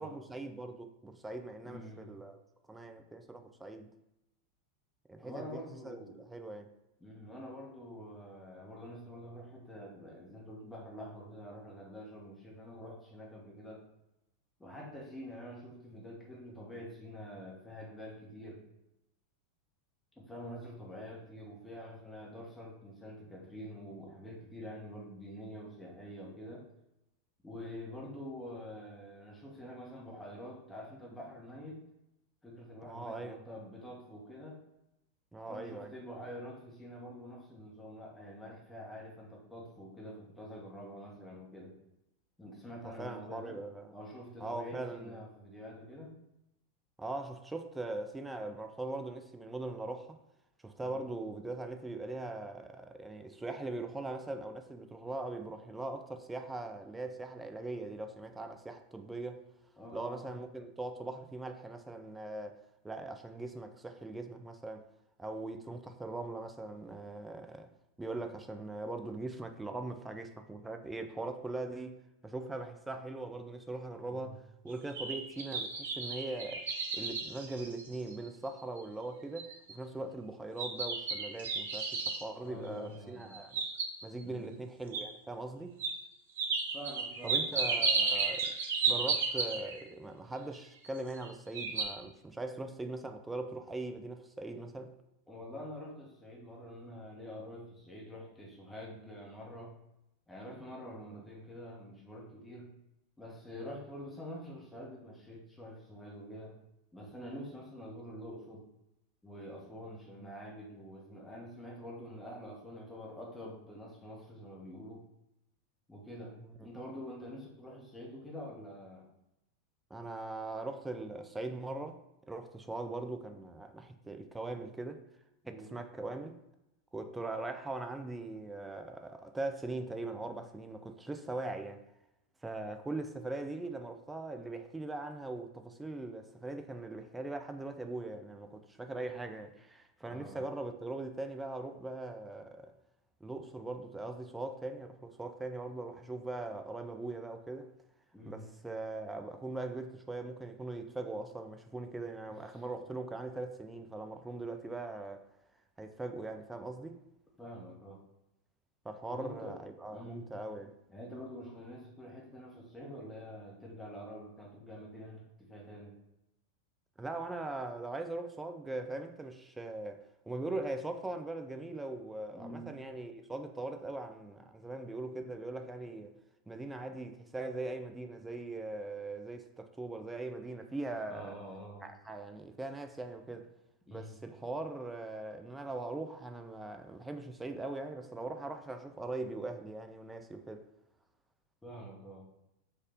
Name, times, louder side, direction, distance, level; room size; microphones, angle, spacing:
voice 1, 0.0-2.4 2.7-3.9 5.1-5.6 5.8-6.7 32.9-33.4 35.3-35.9 42.8-43.9 44.4-45.2 47.0-50.2 50.6-59.4 59.9-64.9 65.2-67.7 68.0-83.6 84.0-85.8 87.2-88.5 88.9-94.9 101.1-101.2 110.2-110.3 116.4-116.5 119.9-122.0 122.3-125.0 125.5-126.4 126.9-131.8 132.4-142.7 143.2-147.7 148.2-155.2 155.8-157.0 158.8-160.7 167.0-176.1 176.5-181.4 181.8-183.5 183.9-190.7, right 2 dB, 10° right, 0.4 m, -41 dB
voice 2, 1.6-2.2 5.2-6.2 7.0-13.8 14.6-18.6 20.2-26.7 27.4-31.8 32.4-34.6 35.5-41.8 42.4-43.6 43.9-46.1 50.8-51.0 59.8-60.3 74.1-74.4 82.4-83.4 84.2-84.6 86.7-87.8 95.3-99.7 100.3-102.7 103.2-106.5 106.9-108.7 109.2-115.0 115.9-119.1 125.4-125.8 140.1-140.4 148.1-148.5 152.3-152.4 152.7-152.9 157.4-158.0 159.1-159.6 159.9-160.3 160.9-165.9 172.3-172.8 181.1-181.9 183.9-184.1 191.6-192.3, equal, 10° left, 1.0 m, -46 dB
sound 1, 74.7-78.3 78.8-78.9 79.4-79.7 80.6-82.2 83.2-84.2 84.9-85.0 85.8-85.9 86.4-89.8 90.8-91.3 91.5-91.8, right 4 dB, 65° right, 0.6 m, -33 dB
4.1 x 2.5 x 3.4 m
figure-of-eight pair, 90°, 0 cm